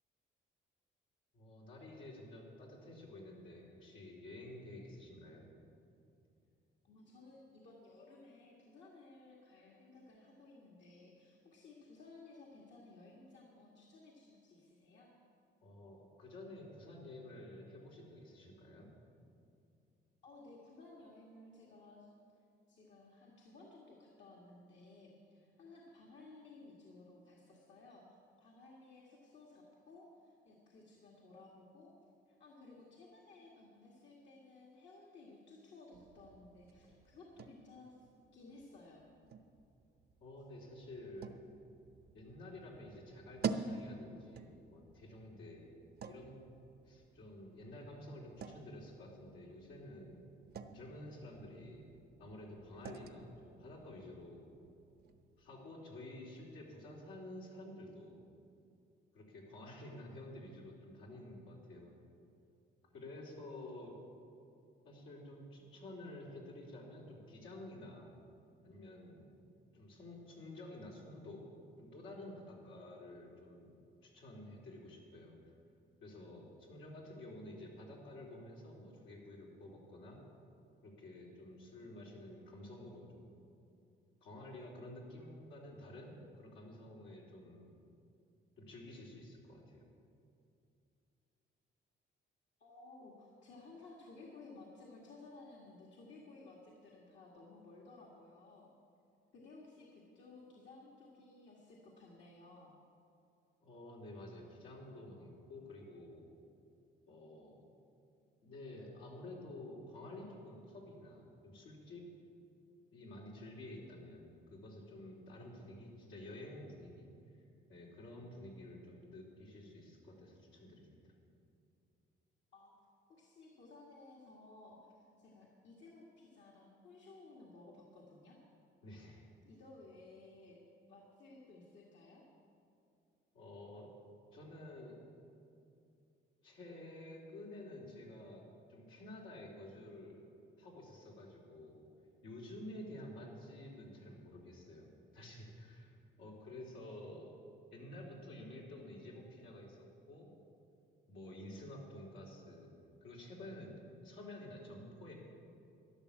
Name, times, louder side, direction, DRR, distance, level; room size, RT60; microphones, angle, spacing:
voice 1, 1.3-5.5 15.6-18.9 40.2-41.4 42.1-45.7 46.1-46.5 46.9-50.2 50.6-51.8 52.2-54.6 55.4-58.2 59.1-61.9 62.9-64.0 64.8-68.2 68.6-69.4 69.7-71.4 71.8-73.7 74.0-75.4 76.0-80.2 80.8-83.3 84.2-87.8 88.6-89.9 103.6-106.3 107.1-107.8 108.4-112.1 112.9-121.0 128.8-129.3 133.3-133.9 134.3-135.0 136.4-138.4 138.7-140.3 140.6-141.8 142.2-147.4 147.7-150.3 151.1-152.7 153.0-153.7 154.0-155.1, left 1 dB, 85° left, -4 dB, 3.7 m, -51 dB
voice 2, 6.8-15.1 20.2-22.1 22.7-31.9 32.3-37.9 38.3-39.1 92.6-98.7 99.3-102.8 122.5-122.8 123.2-128.4 129.4-130.6 130.9-132.2, left 3 dB, 65° left, -4 dB, 2.1 m, -57 dB
sound 1, 35.9-55.5, right 5 dB, 55° right, 0.8 m, -49 dB
12.5 x 11.0 x 7.3 m, 2.5 s
cardioid pair, 90°, 20 cm